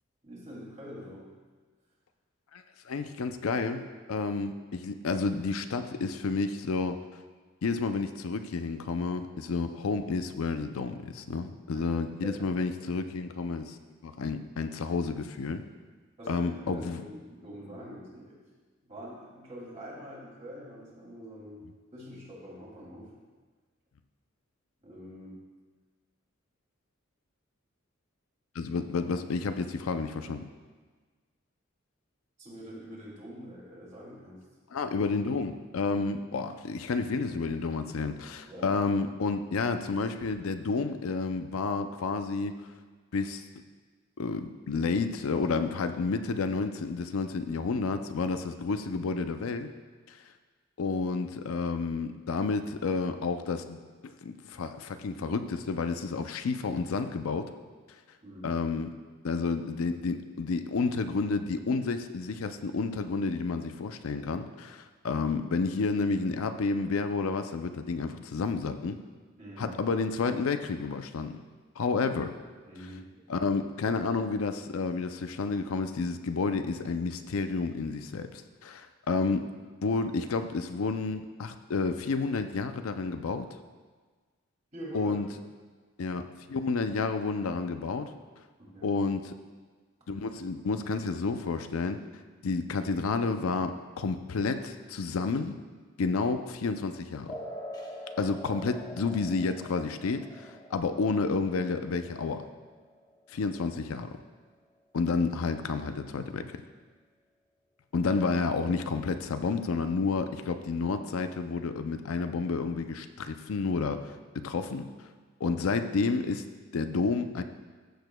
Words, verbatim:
Wie ist denn in Köln so? Ist eigentlich ganz geil. Ähm, ich, also die Stadt ist für mich so, jedes Mal, wenn ich zurück hier hinkomme, ist so, Home is where the dome is. Ne? Also jedes Mal, wenn ich zurück hier hinkomme, ist einfach ein, ein Zuhausegefühl. Was Ähm, würdest du ob, denn zum Dom sagen? Also ich war, glaube ich, einmal in Köln, aber das war nur so ein Zwischenstopp am Hauptbahnhof. Ähm, also was, was, ich habe jetzt die Frage nicht verstanden. was du mir über den Dom äh, sagen kannst. Ah, über den Dom. Ähm, boah, ich kann dir vieles über den Dom erzählen. Ja. Ähm, und ja, zum Beispiel der Dom ähm, war quasi bis äh, late äh, oder halt Mitte der neunzehnten des neunzehnten. Jahrhunderts war das das größte Gebäude der Welt und ähm, damit äh, auch das fa- fucking verrückteste, weil es ist auf Schiefer und Sand gebaut. Mhm. Ähm, also die, die, die Untergründe, die unsichersten Untergründe, die man sich vorstellen kann. Ähm, wenn hier nämlich ein Erdbeben wäre oder was, dann wird das Ding einfach zusammensacken. Mhm. Hat aber den Zweiten Weltkrieg überstanden. However, Mhm. ähm, keine Ahnung, wie das, äh, wie das zustande gekommen ist. Dieses Gebäude ist ein Mysterium in sich selbst. Ähm, wo, ich glaube, es wurden acht, äh, vierhundert Jahre daran gebaut. vierhundert. Und ja, vierhundert Jahre wurden daran gebaut. Okay. Und du musst, musst, kannst dir das so vorstellen, die Kathedrale war komplett zusammen, genau vierundzwanzig Jahre. Also komplett so, wie sie jetzt quasi steht, aber ohne irgendwelche welche Auer. vierundzwanzig Jahre. Und dann halt kam halt der Zweite Weltkrieg. Und dann war er auch nicht komplett zerbombt, sondern nur, ich glaube, die Nordseite wurde mit einer Bombe irgendwie gestriffen oder getroffen. Und seitdem ist der Dom ein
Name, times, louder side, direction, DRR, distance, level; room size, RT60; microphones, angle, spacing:
voice 1, 0.2-1.3 11.7-11.9 12.2-12.5 16.2-18.5 18.8-21.6 21.9-23.2 24.8-25.4 32.4-34.5 34.8-34.9 38.5-38.8 58.2-58.6 69.4-69.7 72.6-73.3 84.7-85.2 88.6-88.9, equal, 35° right, -5 dB, 2.6 m, -45 dB
voice 2, 2.5-7.0 7.6-13.8 14.0-15.6 16.3-17.0 28.5-30.5 34.7-42.6 43.1-43.4 44.2-49.7 50.1-50.2 50.8-57.5 58.4-58.9 59.2-69.0 69.6-71.4 71.8-72.3 73.3-79.5 79.8-83.5 84.9-85.3 86.0-88.1 88.8-89.3 90.1-92.0 92.4-95.6 96.0-97.3 98.2-102.4 103.3-104.1 104.9-106.6 107.9-114.9 115.4-116.5 116.7-117.4, left 4 dB, 90° left, 8 dB, 0.5 m, -30 dB
sound 1, 97.3-104.3, equal, 20° left, 0.8 m, -45 dB
14.0 x 6.8 x 2.2 m, 1.4 s
head